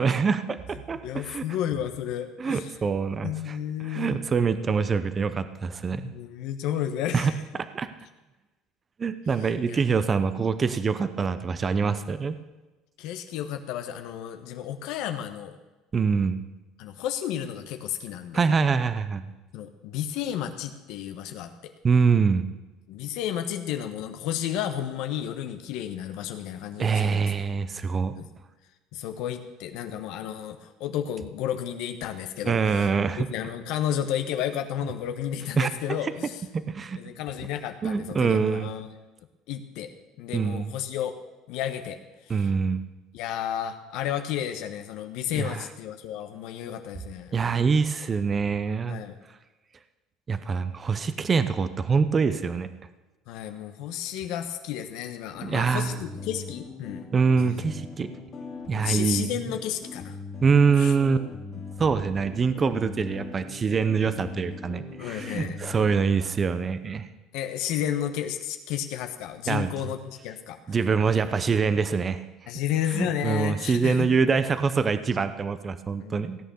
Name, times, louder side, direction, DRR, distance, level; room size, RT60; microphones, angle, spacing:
voice 1, 0.0-1.4 2.4-6.1 7.1-7.3 7.6-7.9 9.0-12.4 15.9-16.4 18.3-19.2 21.8-22.5 26.8-28.1 32.4-33.3 35.6-36.1 36.5-37.0 37.8-38.7 40.3-40.7 42.3-42.8 45.3-45.6 47.3-49.0 50.3-52.7 55.4-56.0 57.1-58.1 58.7-59.3 60.4-61.2 61.8-67.1 69.5-69.7 70.7-72.5 72.9-76.4, right 5 dB, 25° right, 12 dB, 0.7 m, -25 dB
voice 2, 1.0-2.7 3.2-4.2 5.9-7.4 9.7-9.8 13.0-15.6 16.8-18.5 19.5-21.7 22.9-27.3 28.1-28.3 28.9-36.4 37.0-38.9 39.5-39.9 40.2-41.1 41.5-42.0 42.3-42.5 43.1-47.3 48.9-49.1 53.3-57.1 58.7-60.2 60.8-60.9 61.5-61.6 65.0-65.6 67.3-70.6 72.5-74.1 76.0-76.3, left 10 dB, 70° left, 7 dB, 1.2 m, -32 dB
sound 1, 55.3-66.0, left 4 dB, 35° left, 2.4 m, -40 dB
17.0 x 9.0 x 7.1 m, 1.1 s
cardioid pair, 140°, 0 cm